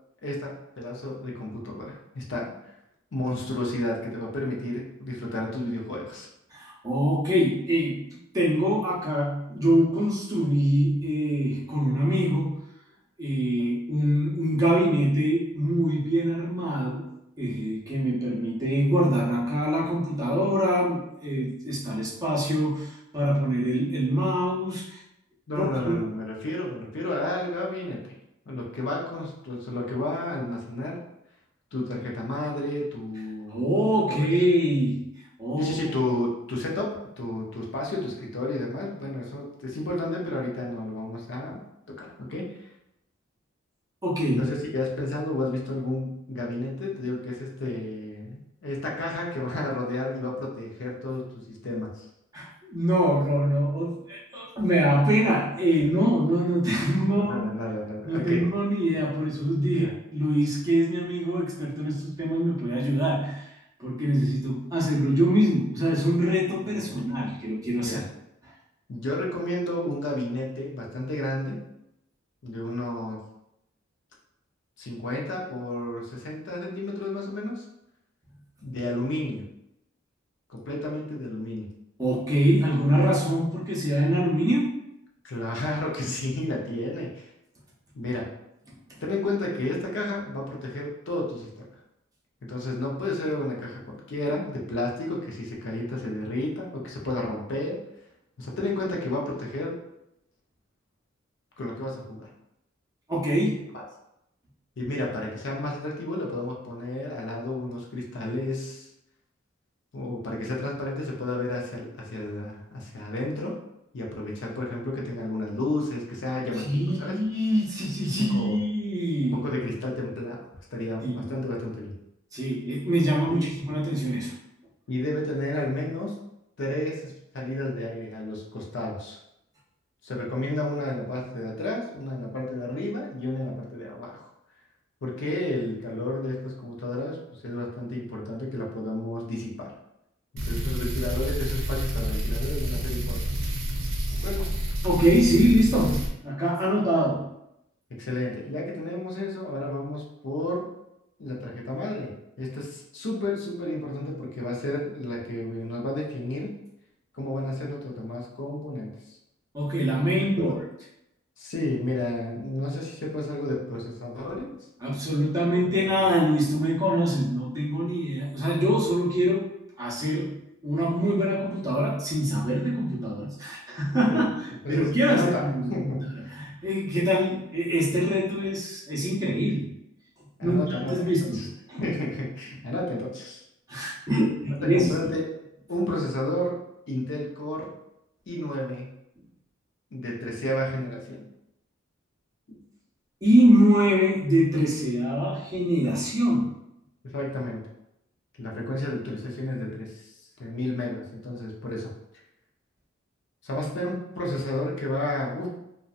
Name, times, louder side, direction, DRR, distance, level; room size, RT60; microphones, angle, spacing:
voice 1, 0.2-2.7 3.1-6.3 25.5-28.1 28.5-31.0 31.7-33.7 34.1-34.2 35.6-42.5 44.3-52.1 57.1-58.4 59.7-59.9 66.6-67.1 67.8-68.0 68.9-71.6 72.4-73.2 74.8-77.6 78.6-79.5 80.5-81.7 85.2-87.3 87.9-88.3 89.0-91.7 92.4-97.8 98.4-99.8 101.6-102.3 103.7-103.8 104.8-108.9 109.9-113.5 113.9-117.2 118.1-118.6 119.2-120.4 120.7-121.9 123.3-123.6 124.9-126.1 126.6-129.2 130.0-134.3 135.0-139.7 140.3-143.2 144.2-144.5 147.9-150.7 151.2-156.5 157.1-159.2 160.4-160.5 161.4-164.6 165.5-166.0 174.1-174.4 174.6-176.1 180.4-181.5 181.8-183.4 184.6-185.3 185.7-186.6 186.9-187.7 188.3-188.9 189.9-191.3 192.5-192.6 197.0-197.6 198.4-200.1 200.4-201.9 203.4-205.5, left 1 dB, 65° left, -2 dB, 0.5 m, -31 dB
voice 2, 6.5-8.0 8.3-12.6 13.2-17.0 17.4-25.0 25.6-26.0 33.5-35.0 35.4-35.8 44.0-44.5 52.3-57.5 58.0-63.4 63.8-68.0 82.0-84.7 103.1-103.6 116.6-119.4 121.0-121.2 122.3-124.3 144.8-147.3 159.5-160.5 164.8-169.4 169.8-170.3 170.6-175.7 176.0-179.7 180.4-181.8 183.7-184.9 193.2-196.5, equal, 20° right, -6 dB, 0.6 m, -24 dB
Turret Fire, 140.4-146.1, equal, 70° right, 0.5 m, -29 dB
2.6 x 2.1 x 2.4 m, 0.81 s
head